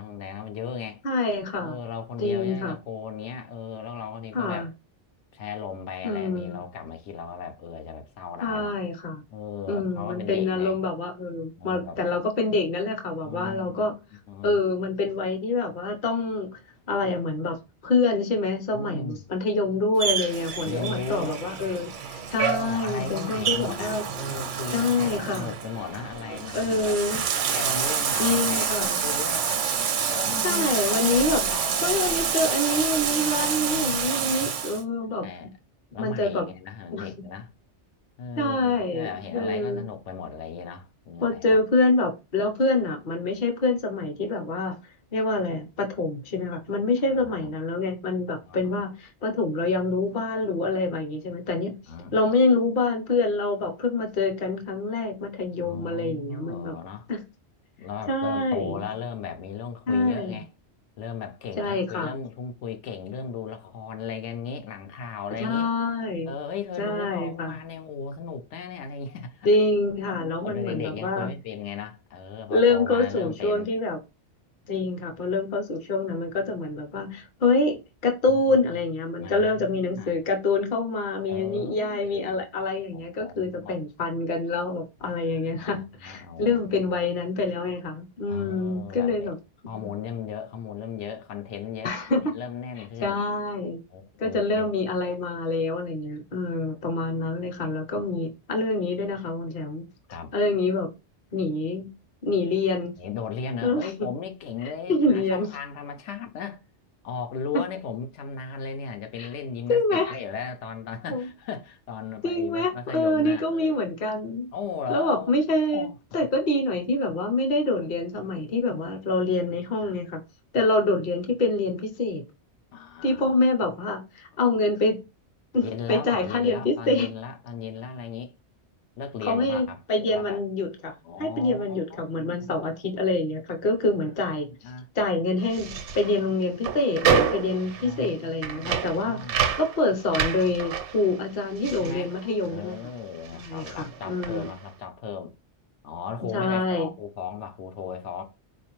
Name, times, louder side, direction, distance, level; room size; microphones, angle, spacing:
voice 1, 0.0-1.0 1.6-4.7 5.3-8.8 9.3-10.8 11.6-12.0 13.2-13.8 14.3-14.6 18.7-19.2 20.6-21.4 22.4-27.0 27.5-29.6 30.1-32.2 33.1-34.0 35.0-35.5 35.9-37.5 38.2-41.6 47.0-47.6 48.5-48.8 51.9-52.3 55.6-57.1 57.8-60.5 61.0-65.7 66.3-69.5 70.1-73.7 74.6-74.9 78.3-78.6 79.2-80.2 81.3-82.4 82.9-83.8 85.3-87.0 88.3-89.3 89.7-93.2 93.9-95.2 100.1-100.3 103.0-106.6 107.0-113.8 114.1-114.2 114.5-115.4 115.7-115.9 116.2-116.3 119.8-120.0 122.7-123.3 125.6-128.3 129.0-130.4 131.0-132.5 134.5-134.9 137.8-139.5 141.8-142.1 142.4-145.3 145.8-148.2, left 6 dB, 85° left, 0.9 m, -36 dB
voice 2, 1.0-1.8 2.2-2.8 4.3-4.7 6.0-6.6 8.4-9.2 9.7-13.9 14.4-16.6 16.9-17.6 17.8-24.1 24.7-25.5 26.5-27.2 28.2-29.0 30.4-31.4 31.8-35.3 36.0-36.5 36.9-37.1 38.4-39.9 41.2-44.8 45.1-51.7 52.1-56.7 57.1-57.2 58.1-58.8 59.9-60.4 61.6-62.1 65.4-66.3 66.8-67.6 69.4-71.3 72.5-74.0 74.7-77.8 78.0-89.4 89.7-89.9 91.8-92.2 93.0-93.8 94.2-99.8 100.3-100.9 101.3-101.9 102.2-102.9 103.6-104.1 104.9-105.5 109.2-109.3 109.7-110.1 111.1-111.2 112.2-114.5 114.9-115.9 116.1-120.2 120.5-122.2 123.0-125.0 125.5-127.1 129.3-130.9 131.2-134.5 134.9-139.2 139.6-142.7 143.3-144.5 146.3-146.9, left 3 dB, 50° left, 0.8 m, -26 dB
Bathtub (filling or washing), 20.0-34.8, right 7 dB, 60° right, 0.6 m, -28 dB
sound 1, 135.4-142.9 143.1-144.6, right 7 dB, 80° right, 0.9 m, -29 dB
4.1 x 2.5 x 2.9 m
omnidirectional pair, 1.2 m